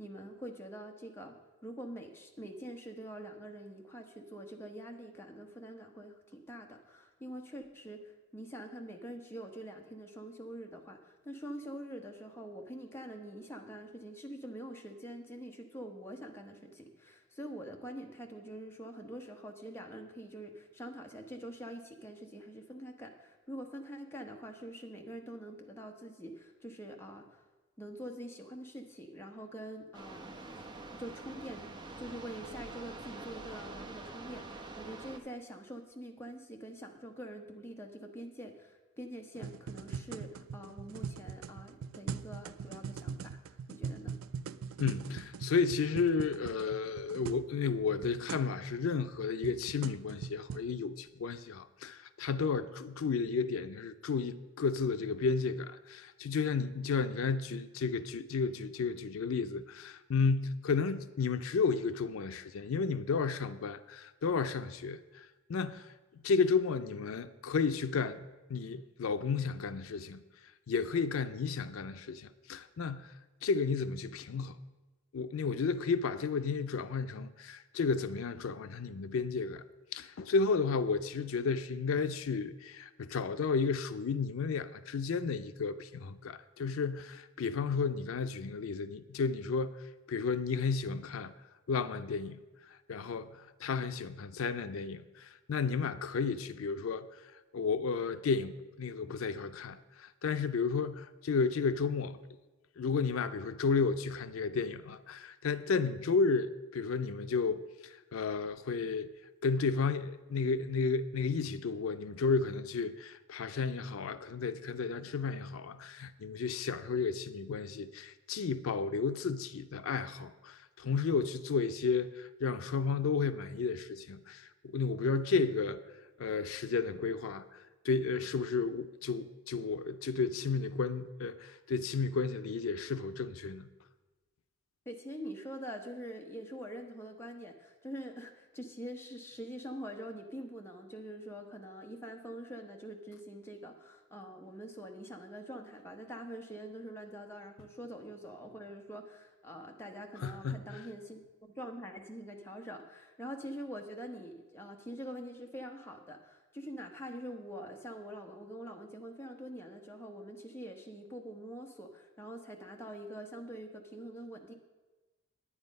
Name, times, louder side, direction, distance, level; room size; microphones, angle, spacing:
voice 1, 0.0-1.3 1.6-27.5 27.8-30.7 31.0-31.7 32.0-44.2 134.9-151.2 151.5-164.5, equal, 10° left, 1.0 m, -45 dB
sound 1, 29.9-35.2, right 2 dB, 20° right, 0.9 m, -46 dB
sound 2, 39.3-47.5 47.7-47.8 48.0-48.5 49.1-50.7, right 6 dB, 90° right, 0.4 m, -41 dB
voice 2, 44.8-65.9 66.2-70.2 70.7-73.1 73.4-74.6 75.1-79.6 79.9-89.8 90.1-91.3 91.7-92.4 92.7-97.1 97.3-102.2 102.8-109.1 109.4-125.8 126.2-133.7 150.2-150.6, left 5 dB, 85° left, 0.4 m, -33 dB
9.7 x 9.5 x 5.3 m
head